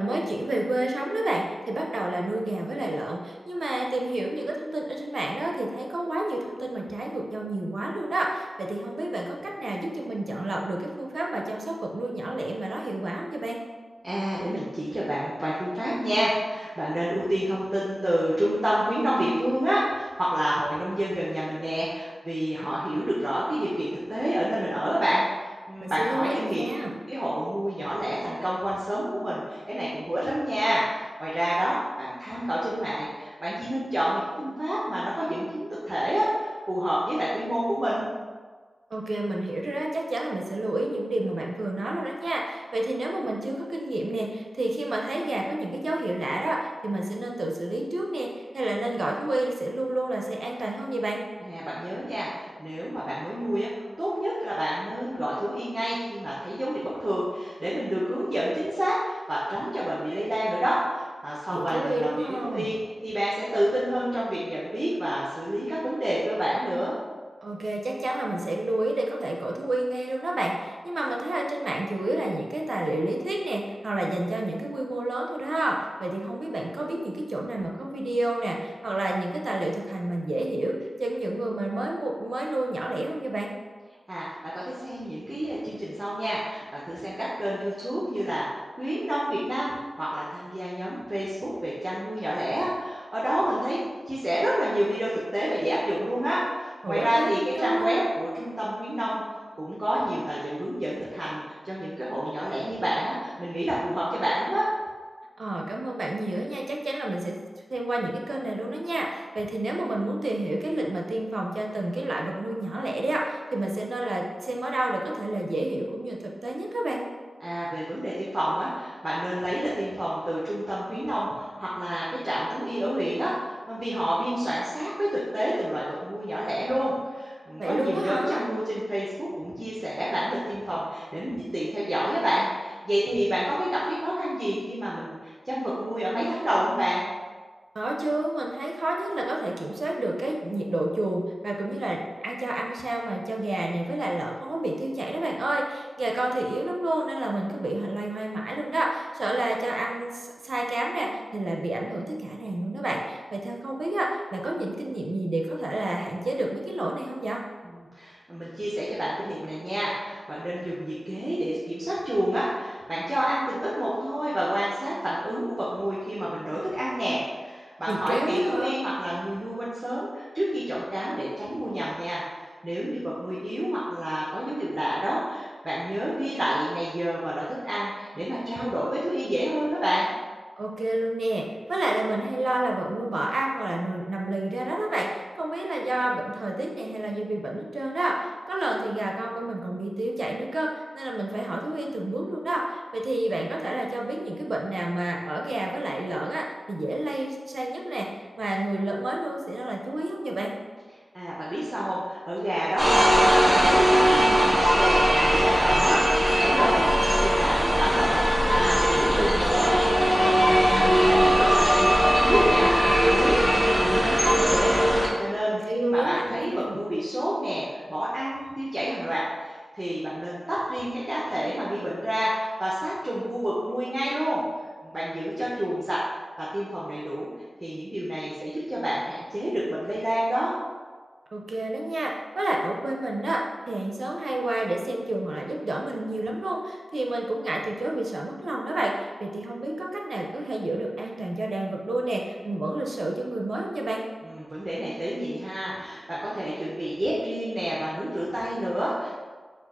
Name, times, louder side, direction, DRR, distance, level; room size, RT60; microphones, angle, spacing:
voice 1, 0.0-13.6 25.8-26.9 38.9-51.2 61.5-62.7 67.4-83.5 96.8-98.0 105.4-107.4 107.7-117.0 127.6-128.4 137.7-157.4 167.9-168.8 180.6-181.4 181.7-200.5 215.5-216.8 231.3-233.4 233.7-244.0, right 1 dB, 65° right, 0 dB, 0.5 m, -29 dB
voice 2, 14.0-26.6 26.9-38.1 51.4-62.1 62.4-66.9 84.1-93.8 94.1-104.6 117.4-137.1 157.6-180.1 201.1-209.7 210.2-213.4 213.7-214.8 215.2-224.4 224.8-226.0 226.4-227.3 227.6-230.5 244.2-249.1, equal, 20° right, -7 dB, 0.8 m, -29 dB
sound 1, 202.8-215.1, equal, 5° left, 1.0 m, -20 dB
4.6 x 2.4 x 4.2 m, 1.5 s
wide cardioid pair, 115°, 0 cm